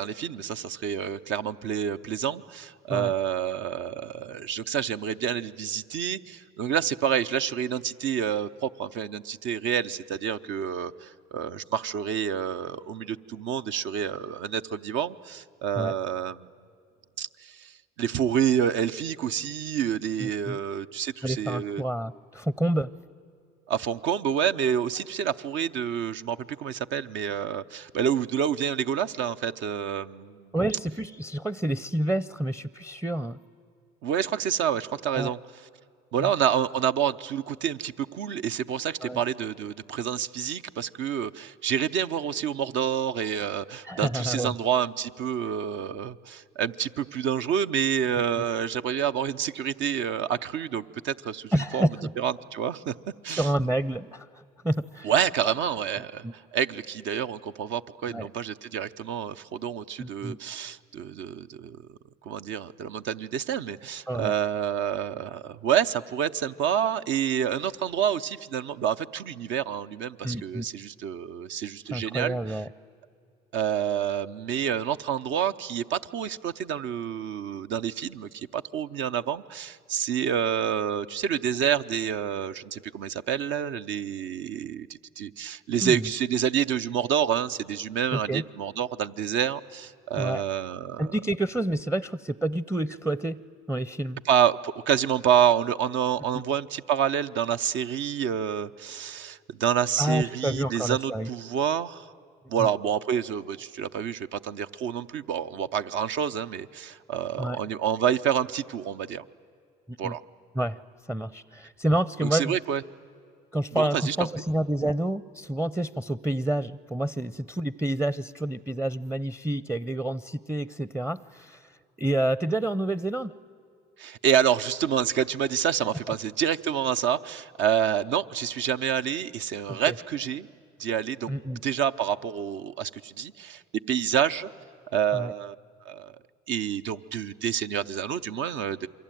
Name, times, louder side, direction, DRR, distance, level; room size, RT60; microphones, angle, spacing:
voice 1, 0.0-16.5 17.2-21.8 23.7-30.5 34.0-35.4 36.1-51.9 52.2-52.9 53.2-53.5 55.0-62.0 62.3-72.6 73.5-91.1 94.2-102.1 102.5-109.2 110.0-110.2 112.2-112.8 113.7-114.2 124.0-130.5 130.8-131.3 131.6-133.6 133.9-134.5 134.9-135.6 135.8-136.2 136.5-138.9, right 9 dB, 65° right, 10 dB, 0.8 m, -28 dB
voice 2, 20.2-20.6 21.2-22.9 30.5-33.4 35.1-35.3 36.2-36.3 39.0-39.2 43.8-44.5 51.5-52.1 53.3-55.1 56.2-56.3 58.1-58.3 60.0-60.4 64.1-64.3 70.2-70.7 71.9-72.7 85.8-86.1 88.1-88.5 90.2-90.4 91.0-94.2 96.3-96.4 100.0-101.3 102.6-102.7 107.4-107.6 109.9-110.1 110.6-110.8 111.1-112.6 113.5-121.7 122.0-123.3 129.7-129.9 131.3-131.6 135.1-135.3, right 1 dB, 5° right, 18 dB, 0.6 m, -29 dB
28.0 x 23.5 x 9.1 m, 2.4 s
hypercardioid pair, 65°, 21 cm